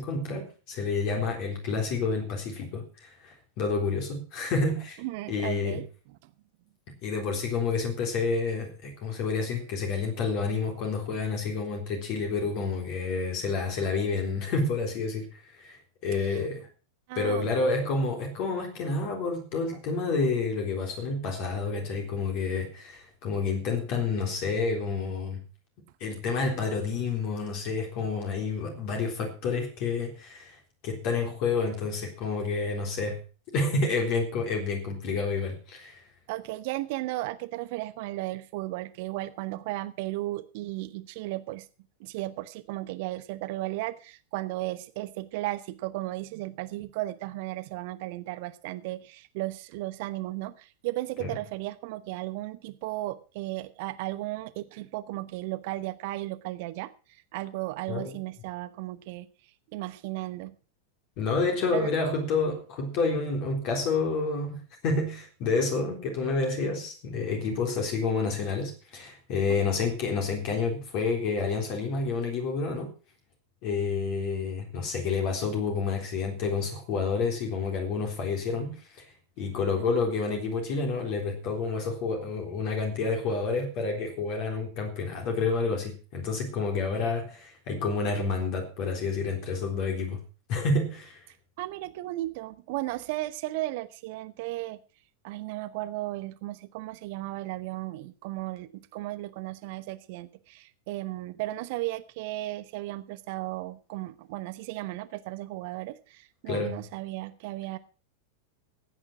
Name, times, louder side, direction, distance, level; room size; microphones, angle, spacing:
voice 1, 0.0-5.0 5.3-5.8 7.0-16.7 17.2-25.4 26.0-30.6 30.8-33.2 33.5-36.0 51.2-51.3 57.9-58.1 61.2-72.9 73.6-79.1 79.4-90.2 90.5-91.2 106.5-106.8, left 4 dB, 45° left, 3.8 m, -29 dB
voice 2, 5.0-6.3 16.1-16.4 17.1-17.5 36.3-41.7 42.0-59.3 59.7-60.5 61.7-61.9 69.6-69.7 79.6-79.9 91.6-94.8 95.2-107.8, right 17 dB, 50° right, 1.0 m, -35 dB
15.5 x 9.0 x 6.0 m
figure-of-eight pair, 90°, 0 cm